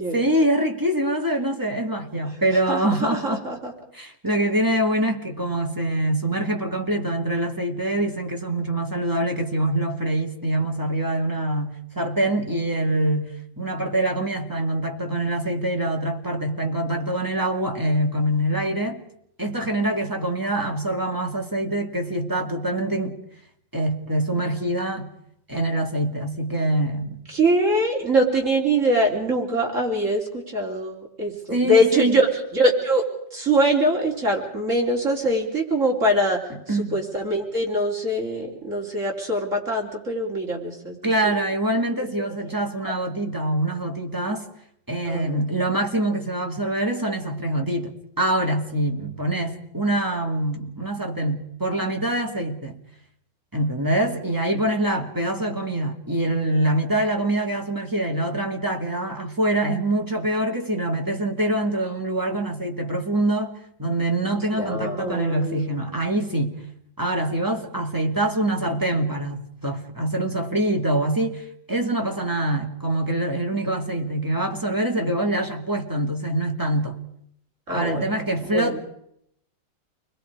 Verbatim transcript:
Sí, es riquísimo, no sé, no sé, es magia, pero lo que tiene de bueno es que como se sumerge por completo dentro del aceite, dicen que eso es mucho más saludable que si vos lo freís, digamos, arriba de una sartén y el, una parte de la comida está en contacto con el aceite y la otra parte está en contacto con el agua, eh, con el aire. Esto genera que esa comida absorba más aceite que si está totalmente este, sumergida en el aceite. Así que ¿Qué? No tenía ni idea, nunca había escuchado esto. De sí, hecho, yo, sí. yo, yo suelo echar menos aceite como para supuestamente no se, no se absorba tanto, pero mira, me estás diciendo. Claro, igualmente si vos echás una gotita o unas gotitas, eh, Ajá. lo máximo que se va a absorber son esas tres gotitas. Ahora, si pones una, una sartén por la mitad de aceite, ¿entendés? Y ahí pones la pedazo de comida y el- la mitad de la comida queda sumergida y la otra mitad queda afuera, es mucho peor que si lo metes entero dentro de un lugar con aceite profundo donde no tenga contacto con el Claro. oxígeno. Ahí sí. Ahora, si vos aceitás una sartén para sof- hacer un sofrito o así, eso no pasa nada. Como que el, el único aceite que va a absorber es el que vos le hayas puesto, entonces no es tanto. Ah, Ahora, el tema bueno, es que bueno. flot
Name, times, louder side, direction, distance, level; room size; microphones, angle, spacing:
voice 1, 0.1-3.4 3.9-19.0 19.4-23.2 23.7-25.1 25.5-27.2 31.5-32.2 36.7-37.0 41.0-44.5 44.9-47.9 48.2-52.8 53.5-63.5 63.8-66.6 67.0-77.0 77.7-78.8, right 1 dB, 10° right, 2.2 m, -24 dB
voice 2, 2.7-3.7 27.3-32.3 32.5-33.0 33.3-36.4 36.7-41.0 41.2-41.5 42.1-42.2 42.8-42.9 45.1-45.4 64.6-65.8 77.7-78.1 78.5-78.8, right 1 dB, 40° right, 4.0 m, -23 dB
29.5 x 22.0 x 4.9 m
omnidirectional pair, 2.0 m